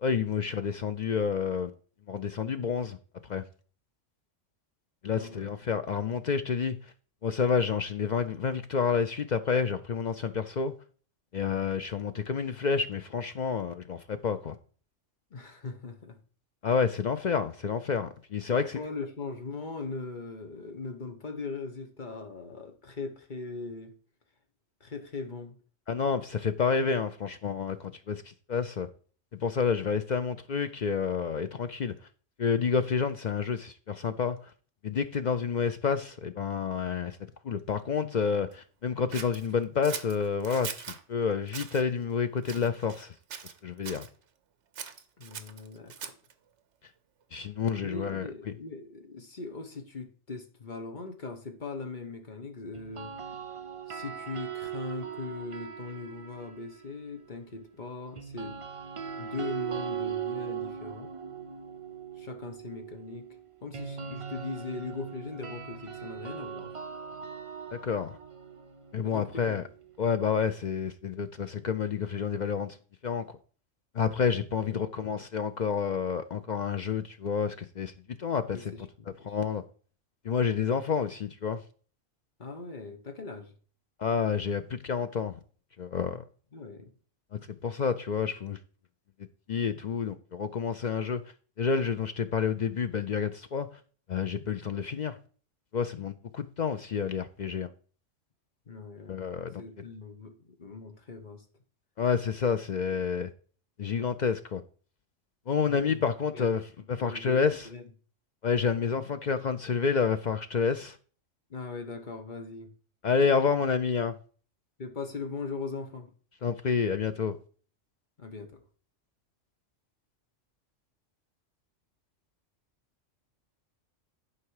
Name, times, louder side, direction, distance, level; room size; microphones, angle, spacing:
voice 1, 0.0-1.7 2.1-3.0 3.3-3.4 5.0-6.8 7.2-10.7 11.3-14.6 16.6-18.8 25.9-28.2 28.5-28.9 29.3-31.9 32.4-34.4 34.8-37.2 37.4-43.1 43.6-44.1 47.3-48.3 67.7-68.1 68.9-69.6 70.0-72.8 73.0-73.2 73.9-77.9 78.2-78.7 79.3-79.6 80.2-81.6 84.0-85.4 85.8-86.2 87.6-88.6 89.5-91.2 91.6-93.7 94.1-95.2 95.7-97.7 99.1-99.6 102.0-103.3 103.8-104.6 105.5-106.6 106.9-107.7 108.4-111.0 113.0-114.1 116.4-117.4, left 6 dB, 55° left, 0.5 m, -29 dB
voice 2, 5.1-5.6 15.3-16.2 18.5-23.9 24.8-25.6 45.2-45.9 47.8-53.1 53.9-58.6 59.2-61.1 62.2-63.3 63.6-66.7 69.0-69.6 74.6-75.1 78.5-79.4 82.4-83.5 86.5-86.9 98.7-99.2 99.6-101.4 105.7-106.0 106.3-106.5 107.0-107.8 108.9-109.0 111.5-112.7 114.8-116.1 118.2-118.6, left 4 dB, 40° left, 1.4 m, -40 dB
Scissors, 39.1-41.0 41.5-41.8 42.4-43.0 43.3-44.1 44.7-46.3, right 7 dB, 70° right, 1.1 m, -41 dB
sound 1, 52.7-56.9 58.1-70.0, right 8 dB, 35° right, 0.5 m, -40 dB
11.5 x 4.8 x 4.8 m
omnidirectional pair, 1.3 m